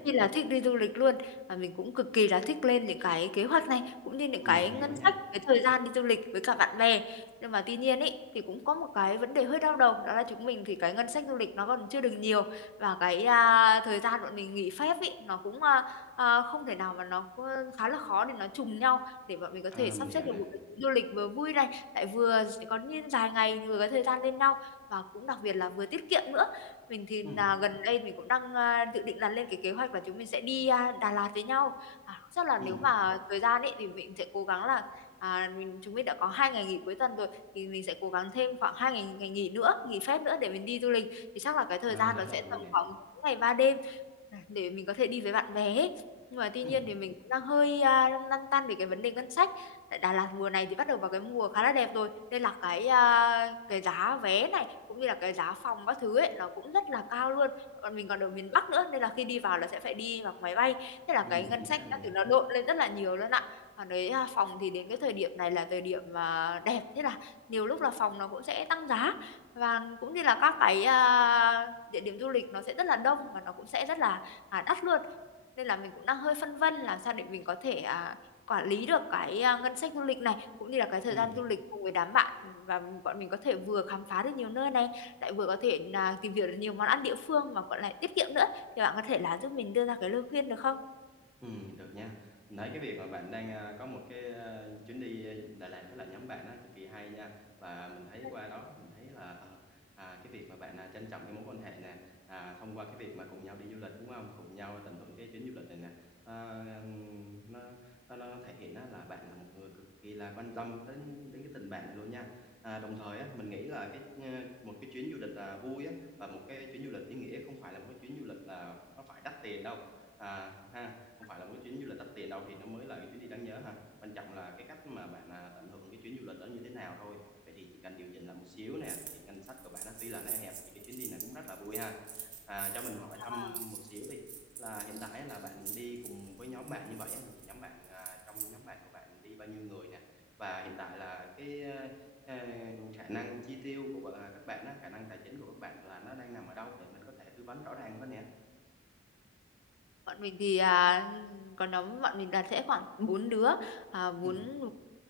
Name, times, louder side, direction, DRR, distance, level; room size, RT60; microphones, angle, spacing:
voice 1, 0.1-19.0 19.3-20.5 20.8-24.6 24.9-34.8 35.2-37.3 37.5-44.0 44.3-45.9 46.3-57.5 57.8-63.4 63.8-75.1 75.6-78.2 78.5-88.5 88.8-90.8 133.3-133.6 150.1-154.7, left 7 dB, 85° left, 14 dB, 0.3 m, -30 dB
voice 2, 4.4-5.1 19.7-20.4 27.2-27.4 32.6-32.9 41.9-42.7 46.6-46.8 61.2-62.1 81.1-81.3 91.4-99.6 100.0-109.7 110.0-119.8 120.2-127.2 127.5-130.5 130.9-134.2 134.6-140.0 140.4-141.9 142.3-148.3 154.2-154.4, left 1 dB, ahead, -1 dB, 1.0 m, -45 dB
sound 1, 128.8-129.2 129.5-138.5, right 9 dB, 45° right, 0.8 m, -44 dB
8.6 x 4.9 x 4.1 m, 1.4 s
head